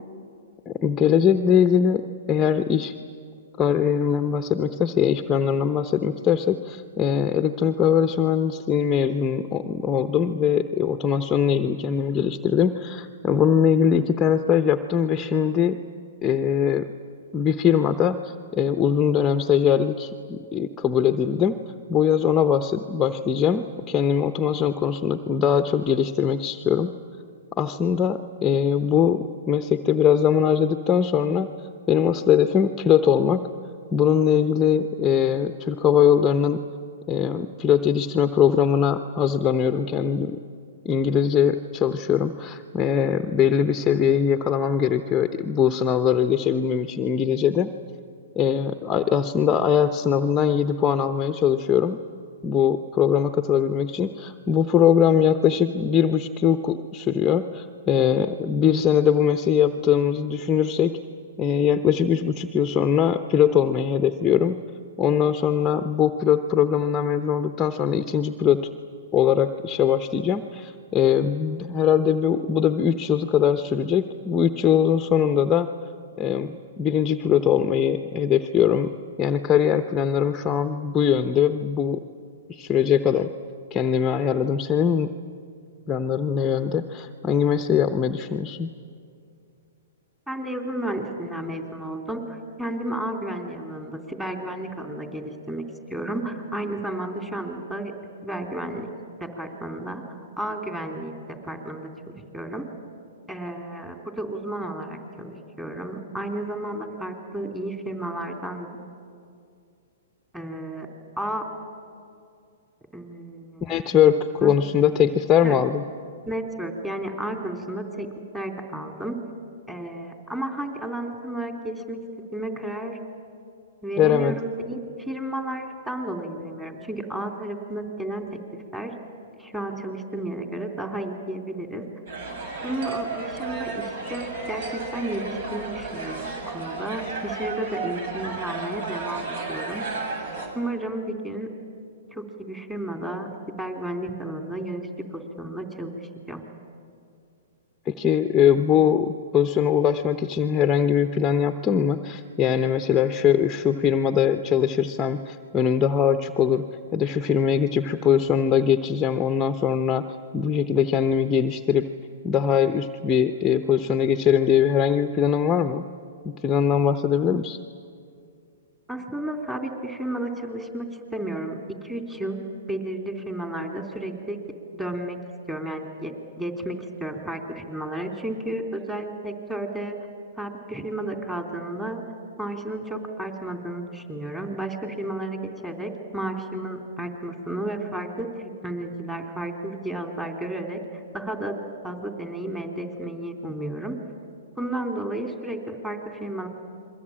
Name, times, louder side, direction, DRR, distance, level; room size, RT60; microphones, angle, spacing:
voice 1, 0.7-2.0 2.3-2.9 3.6-15.8 16.2-16.8 17.3-21.6 21.9-26.9 27.6-31.5 31.9-33.4 33.9-36.6 37.1-40.4 40.8-47.7 48.4-52.0 52.4-60.9 61.4-64.6 65.0-68.6 69.1-75.7 76.2-78.9 79.2-82.0 82.5-83.3 83.7-85.1 85.9-88.7 113.6-115.8 124.0-124.3 147.9-156.6 156.9-161.9 162.2-165.8 166.2-167.6, left 8 dB, 20° left, 8 dB, 0.8 m, -21 dB
voice 2, 90.3-95.7 95.9-97.9 98.2-98.9 99.2-101.9 102.3-102.6 103.3-108.8 110.3-110.9 111.2-111.4 112.9-113.8 114.4-114.5 115.4-115.6 116.3-118.1 118.3-119.2 119.7-122.0 122.3-123.0 123.8-128.4 128.7-128.9 129.4-131.8 132.6-133.8 134.1-139.8 140.5-141.5 142.1-145.9 146.3-146.5 168.9-171.6 171.8-174.4 174.7-175.2 175.5-180.0 180.4-182.0 182.4-191.6 191.8-194.0 194.6-196.5, right 1 dB, 10° right, 3 dB, 3.4 m, -32 dB
sound 1, 132.1-140.5, right 3 dB, 60° right, 6.6 m, -33 dB
29.0 x 22.5 x 8.8 m, 2.4 s
hypercardioid pair, 140°, 0 cm